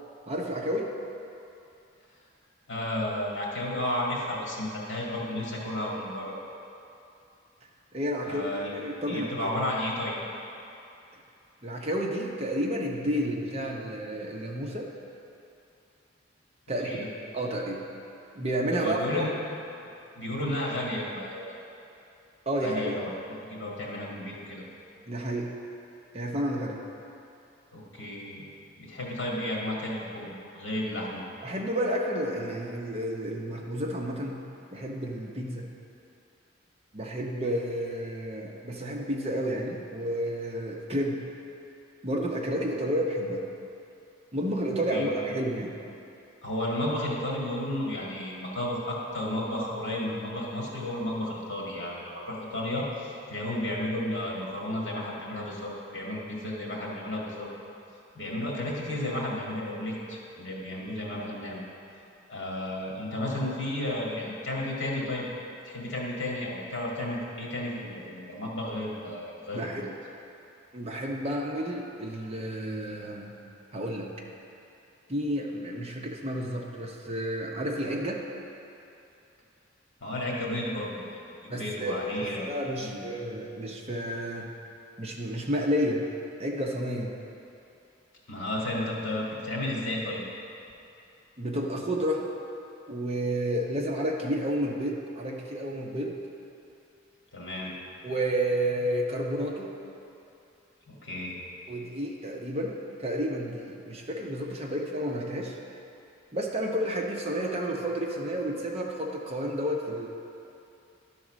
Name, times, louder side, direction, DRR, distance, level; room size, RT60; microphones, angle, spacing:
voice 1, 0.3-0.9 7.9-8.4 8.7-9.3 11.6-14.9 16.7-17.1 17.3-17.9 18.3-19.0 22.5-23.0 25.1-25.5 26.1-26.8 31.4-34.4 34.7-35.7 36.9-41.2 42.0-43.4 44.3-45.8 69.5-69.9 70.7-73.4 73.7-74.1 75.1-78.2 81.5-84.5 85.0-86.0 86.4-87.1 91.4-92.3 92.9-96.2 98.0-99.7 101.7-102.7 103.0-105.6 106.3-110.1, equal, 30° right, -1 dB, 0.8 m, -31 dB
voice 2, 2.7-6.4 8.2-8.7 9.1-10.2 16.8-17.1 18.8-19.3 20.2-21.6 22.6-23.1 23.5-24.6 27.7-28.5 28.8-31.2 44.9-45.1 46.4-57.5 58.2-61.6 62.3-65.3 65.7-69.8 80.0-81.1 81.4-82.5 82.8-83.0 88.3-90.2 97.3-97.7 100.9-101.4, left 1 dB, 65° left, -4 dB, 1.9 m, -33 dB
12.0 x 4.0 x 6.2 m, 2.7 s
head